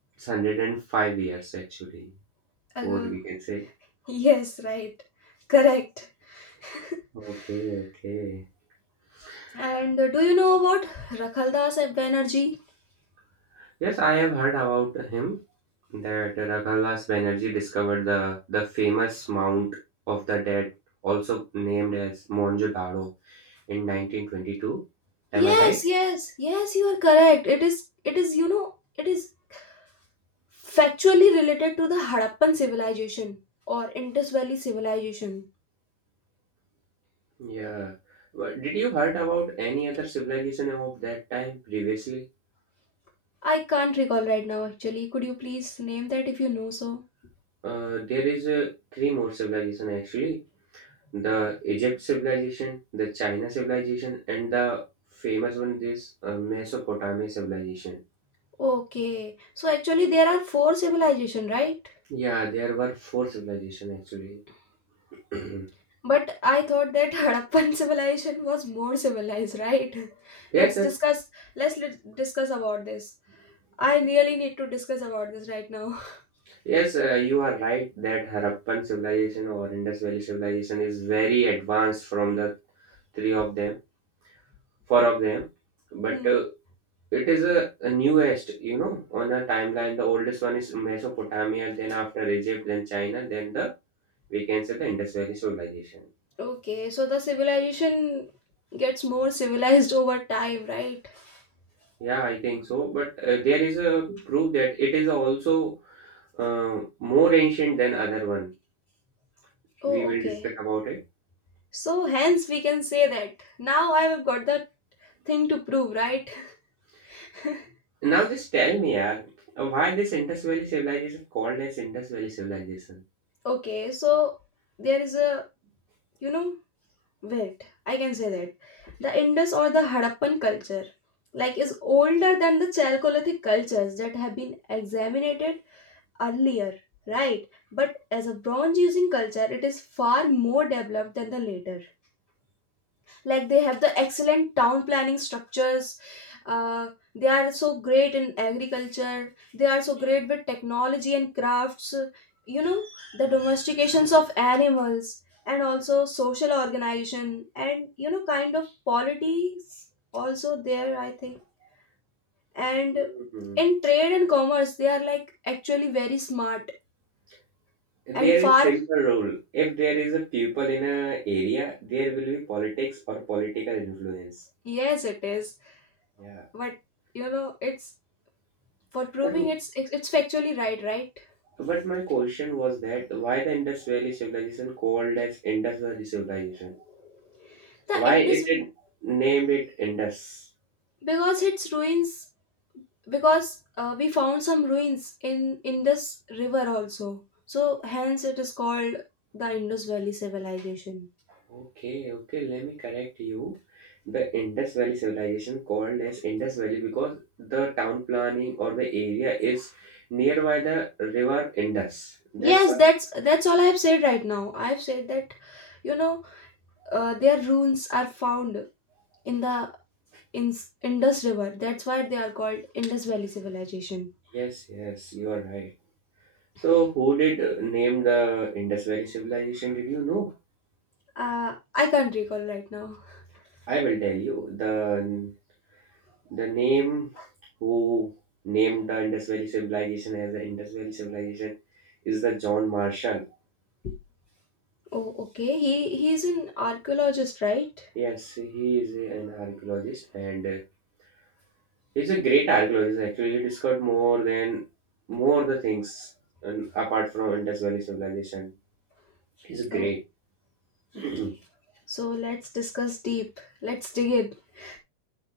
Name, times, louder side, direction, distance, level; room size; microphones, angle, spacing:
voice 1, 0.2-2.1 2.8-3.6 7.1-8.4 9.1-9.8 13.5-15.4 15.9-19.7 20.1-20.7 21.0-24.8 25.3-25.8 37.4-37.9 38.3-42.2 47.6-50.4 50.7-50.8 51.1-54.8 55.2-58.0 62.1-64.4 65.3-65.7 70.5-70.9 76.7-82.5 83.1-83.7 84.9-85.5 85.9-86.5 87.1-93.7 94.3-96.0 102.0-108.5 109.8-111.0 118.0-119.3 119.6-123.0 162.9-163.6 168.1-174.3 176.2-176.5 179.2-179.5 181.6-186.7 187.9-188.7 189.0-190.4 201.5-212.8 224.3-225.7 226.6-230.3 233.7-235.3 236.3-237.1 237.6-238.1 238.4-241.5 242.1-243.2 248.0-250.6 252.0-254.6 255.1-256.1 256.4-258.5 259.4-260.0 261.0-261.4, right 5 dB, 50° right, 4.5 m, -27 dB
voice 2, 2.7-3.1 4.1-4.9 5.5-7.0 7.2-7.6 9.5-12.5 25.3-28.7 29.0-29.2 29.5-29.7 30.6-33.4 33.7-35.4 43.4-47.0 58.6-61.7 66.0-73.1 73.8-76.2 86.1-86.3 96.4-98.2 98.7-101.4 109.8-110.4 111.7-114.6 115.2-116.5 117.1-117.7 123.4-124.3 124.8-125.4 126.2-126.5 127.2-127.5 127.9-130.9 131.3-135.8 136.2-136.7 137.1-137.4 137.7-141.9 143.1-152.1 152.5-155.1 155.4-159.6 160.1-161.3 162.5-163.1 163.6-166.6 168.1-168.7 174.6-175.7 176.5-176.7 177.1-177.7 178.9-181.1 187.6-188.4 191.0-192.2 193.1-197.2 197.5-199.0 199.3-201.1 212.4-216.5 216.9-218.6 219.2-219.7 220.3-224.1 231.1-233.2 243.8-243.9 244.9-247.9 259.7-259.9 260.9-261.0 261.9-264.3 264.5-264.8, left 3 dB, 50° left, 1.2 m, -25 dB
11.5 x 6.0 x 2.8 m
omnidirectional pair, 4.7 m